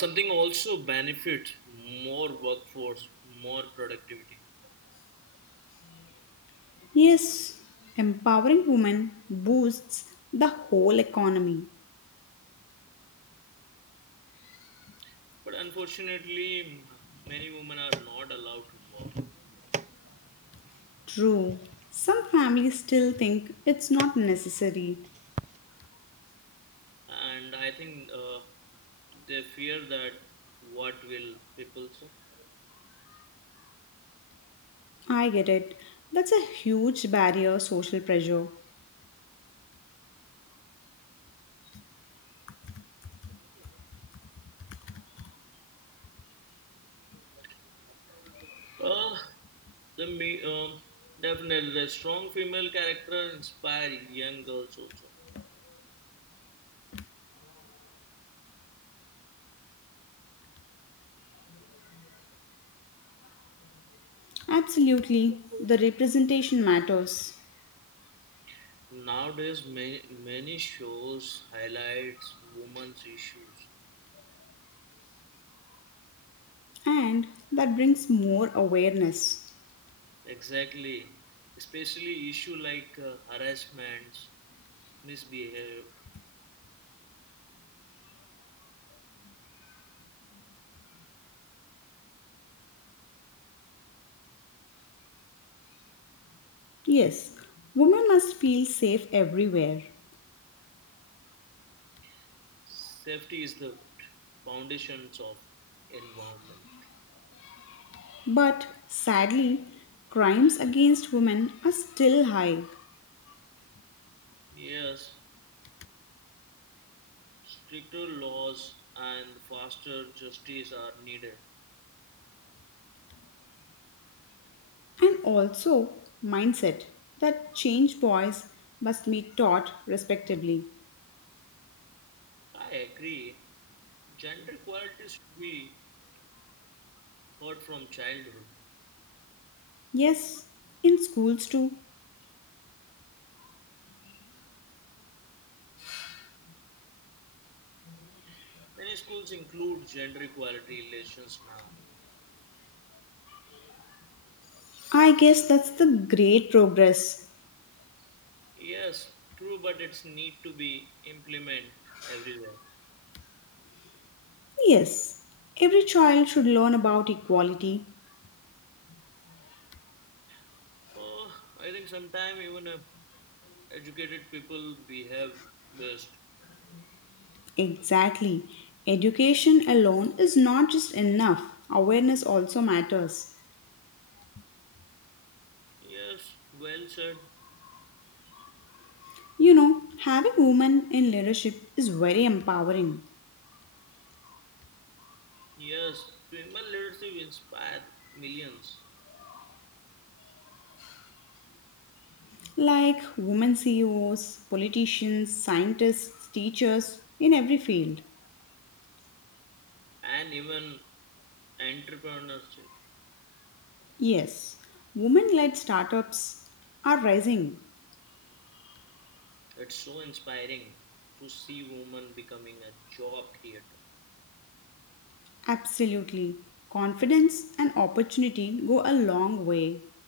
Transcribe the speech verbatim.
Something also benefits more workforce, more productivity. Yes, empowering women boosts the whole economy. But unfortunately, many women are not allowed to work. True. Some families still think it's not necessary. And I think uh, they fear that what will people say. I get it. That's a huge barrier, social pressure. Uh, the me um, Definitely the strong female character inspire young girls also. Absolutely. The representation matters. Nowadays, many, many shows highlights women's issues. And that brings more awareness. Exactly, especially issue like uh, harassments, misbehave. Yes, women must feel safe everywhere. Safety is the foundations of environment. But sadly, crimes against women are still high. Yes, stricter laws and faster justice are needed. And also, mindset that change boys must be taught respectively. I agree. Gender equality should be taught from childhood. Yes, in schools too. Many schools include gender equality lessons now. I guess that's the great progress. Yes, true, but it's need to be implemented everywhere. Yes, every child should learn about equality. Oh, I think sometimes even uh, educated people behave best. Exactly. Education alone is not just enough, awareness also matters. Yes, well said. You know, having women in leadership is very empowering. Yes, female leadership inspire millions. Like women C E Os, politicians, scientists, teachers in every field. And even entrepreneurship. Yes, women led startups are rising. It's so inspiring to see women becoming a job creator. Absolutely. Confidence and opportunity go a long way.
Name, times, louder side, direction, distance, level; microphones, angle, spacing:
voice 1, 0.0-4.4 15.0-15.1 15.5-19.1 19.7-20.2 27.1-28.6 29.1-30.3 30.6-32.1 47.4-47.6 47.9-48.5 48.8-49.4 50.0-54.9 65.5-65.7 68.5-73.7 80.2-81.2 81.6-84.3 85.0-85.9 102.0-102.2 102.7-104.1 104.5-105.4 105.9-106.7 114.5-115.2 117.4-121.4 132.5-133.5 134.1-135.8 137.4-138.5 148.3-148.4 148.8-151.7 158.6-161.8 162.1-162.6 170.3-170.4 171.0-172.9 173.7-176.2 185.8-187.3 195.6-198.8 210.0-210.9 211.6-212.7 219.6-220.8 221.2-223.6, right 5 dB, 55° right, 5.7 m, -37 dB
voice 2, 6.9-7.6 8.0-10.0 10.3-11.7 21.1-21.7 22.0-25.1 35.1-38.6 55.4-55.5 56.9-57.0 64.4-67.3 76.8-79.4 96.8-97.5 97.7-99.9 107.7-109.8 110.1-112.8 125.0-126.9 127.2-128.5 128.8-130.7 139.9-140.4 140.8-141.8 145.8-146.2 147.9-148.0 154.8-157.2 162.0-162.3 164.6-165.1 165.6-167.9 176.7-176.8 177.6-183.2 189.0-189.1 189.4-193.0 199.2-199.4 200.8-200.9 202.6-208.0 214.0-214.5 214.9-216.3 216.8-217.6 225.5-226.4 226.7-229.9, left 5 dB, 60° left, 0.5 m, -24 dB
sound 1, 17.0-25.6, right 4 dB, 35° right, 1.0 m, -42 dB
head